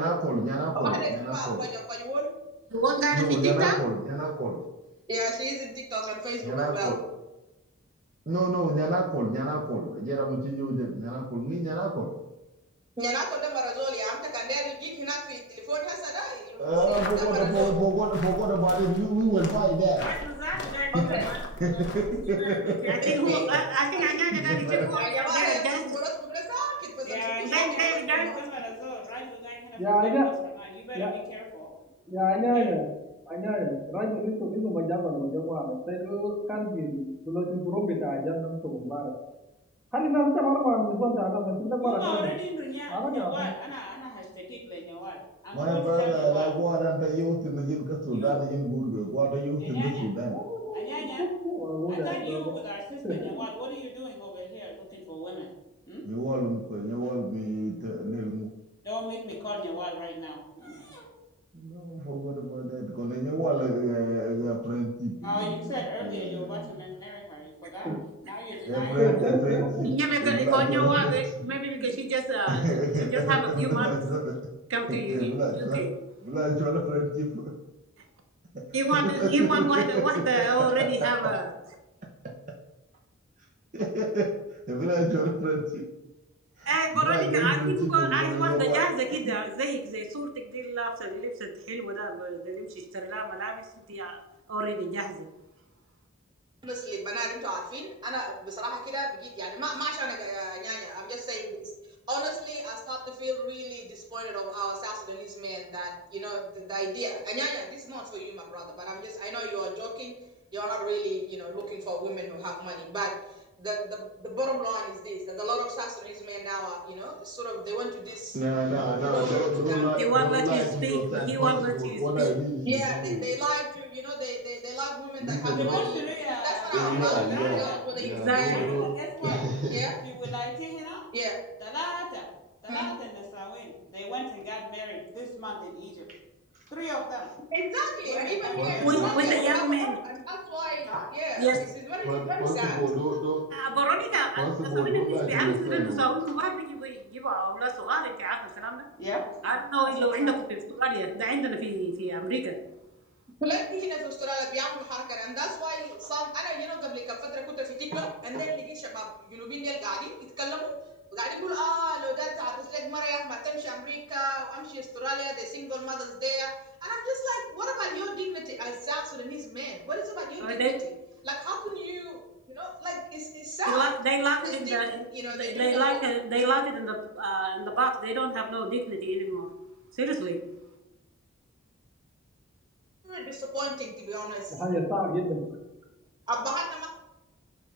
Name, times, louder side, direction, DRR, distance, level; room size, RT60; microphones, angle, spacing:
voice 1, 0.0-1.6 3.1-4.6 6.4-7.0 8.3-12.1 16.6-20.0 20.9-21.1 21.6-23.3 24.3-24.9 45.5-50.4 56.0-58.5 61.5-66.8 67.8-68.0 68.6-69.9 70.2-71.2 72.5-74.3 74.9-75.8 76.2-77.3 78.9-80.9 83.7-84.3 84.7-85.8 86.6-86.7 86.9-88.8 89.2-89.4 118.3-123.3 125.2-125.8 126.7-127.6 127.9-128.9 129.2-129.8 138.6-139.1 142.0-143.4 144.4-146.0 157.9-158.0 158.3-158.4, right 2 dB, 35° right, -2 dB, 0.9 m, -28 dB
voice 2, 0.7-2.4 5.1-6.9 13.0-17.8 20.9-21.3 23.0-23.5 23.9-24.2 24.9-28.4 96.6-101.7 102.1-110.1 110.5-120.0 122.6-128.8 129.2-129.3 129.7-129.9 131.1-131.4 132.7-132.9 137.5-142.8 153.4-160.7 161.1-166.5 166.8-170.9 171.2-172.2 172.5-173.9 174.4-176.0 183.0-184.5 186.3-186.9, right 1 dB, 20° right, -2 dB, 1.6 m, -33 dB
voice 3, 2.7-3.8 22.9-25.9 27.4-28.3 69.9-72.7 73.1-74.0 74.7-75.3 75.7-75.9 78.7-81.5 86.7-94.2 94.5-95.3 120.0-122.3 128.0-128.7 138.8-140.0 141.4-141.6 143.5-144.5 144.7-148.8 149.4-152.6 170.4-170.7 173.7-175.1 175.3-179.5 180.0-180.4, right 3 dB, 75° right, 4 dB, 0.9 m, -28 dB
sound 1, 16.7-22.3, left 1 dB, 55° left, 1.2 m, -38 dB
voice 4, 20.0-22.0 22.4-23.2 27.0-31.7 32.5-32.7 41.8-46.5 48.1-48.4 49.6-50.1 50.7-51.3 51.9-55.5 55.9-56.0 58.8-61.1 65.2-67.9 68.2-69.1 125.6-127.8 128.5-129.4 130.0-131.1 131.6-132.2 132.6-136.1 136.7-137.3 138.0-139.5 140.6-141.1 149.0-149.2 150.0-150.3, equal, 15° left, -3 dB, 2.0 m, -36 dB
voice 5, 29.8-30.3 30.9-31.1 32.1-32.9 33.3-39.1 39.9-42.3 42.9-43.5 50.2-52.5 53.0-53.3 67.8-68.0 69.0-69.8 71.8-71.9 184.6-185.4, equal, 5° right, -3 dB, 1.5 m, -28 dB
10.0 x 3.4 x 5.3 m, 0.98 s
head